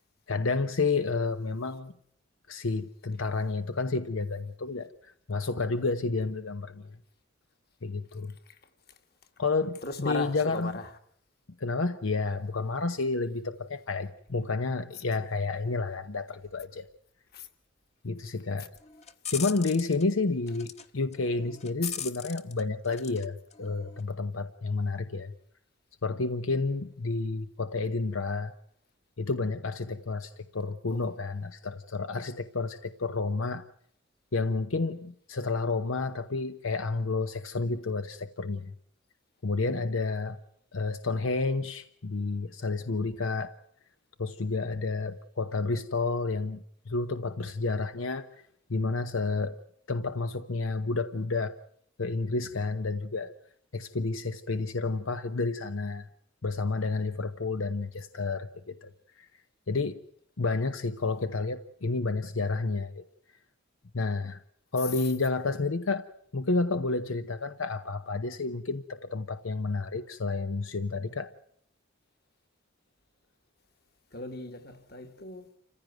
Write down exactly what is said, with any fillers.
Kadang sih, eee, memang si tentaranya itu kan, si penjaganya itu nggak nggak suka juga sih diambil gambarnya, kayak gitu. Kalau Terus di marah, suka Jakar marah. kenapa? Ya bukan marah sih, lebih tepatnya kayak mukanya ya kayak inilah kan, datar gitu aja. Gitu sih, Kak. Cuman di sini sih, di U K ini sendiri sebenarnya banyak lagi ya, eee, tempat-tempat yang menarik ya. Seperti mungkin di kota Edinburgh, itu banyak arsitektur-arsitektur kuno kan, arsitektur arsitektur-arsitektur Roma yang mungkin setelah Roma tapi kayak Anglo-Saxon gitu arsitekturnya. Kemudian ada uh, Stonehenge di Salisbury, Kak. Terus juga ada kota Bristol yang dulu tempat bersejarahnya, di mana tempat masuknya budak-budak ke Inggris kan, dan juga ekspedisi-ekspedisi rempah dari sana bersama dengan Liverpool dan Manchester gitu. Jadi banyak sih kalau kita lihat, ini banyak sejarahnya gitu. Nah, kalau di Jakarta sendiri, Kak, mungkin Kakak boleh ceritakan, Kak, apa-apa aja sih mungkin tempat-tempat yang menarik selain museum tadi, Kak? Kalau di Jakarta itu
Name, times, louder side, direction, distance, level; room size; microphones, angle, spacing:
voice 1, 0.3-1.9 2.5-4.9 5.3-7.0 7.8-8.3 9.4-10.8 11.6-16.9 18.0-18.7 19.3-25.3 26.0-28.5 29.2-33.6 34.3-38.7 39.4-40.4 40.7-43.5 44.2-48.3 48.7-49.6 49.9-51.6 52.0-53.3 53.7-56.1 56.4-58.9 59.2-59.3 59.7-60.0 60.4-63.0 63.9-64.4 64.7-66.1 66.3-71.3, left 3 dB, 80° left, 0.9 m, -30 dB
voice 2, 9.8-10.9 17.3-17.5 30.9-31.2 41.1-41.2 74.1-75.5, left 3 dB, 50° left, 2.0 m, -37 dB
sound 1, 18.8-20.0 20.5-20.8 21.1-23.2 23.5-24.0, left 8 dB, 30° left, 1.2 m, -39 dB
28.0 x 15.5 x 9.3 m
head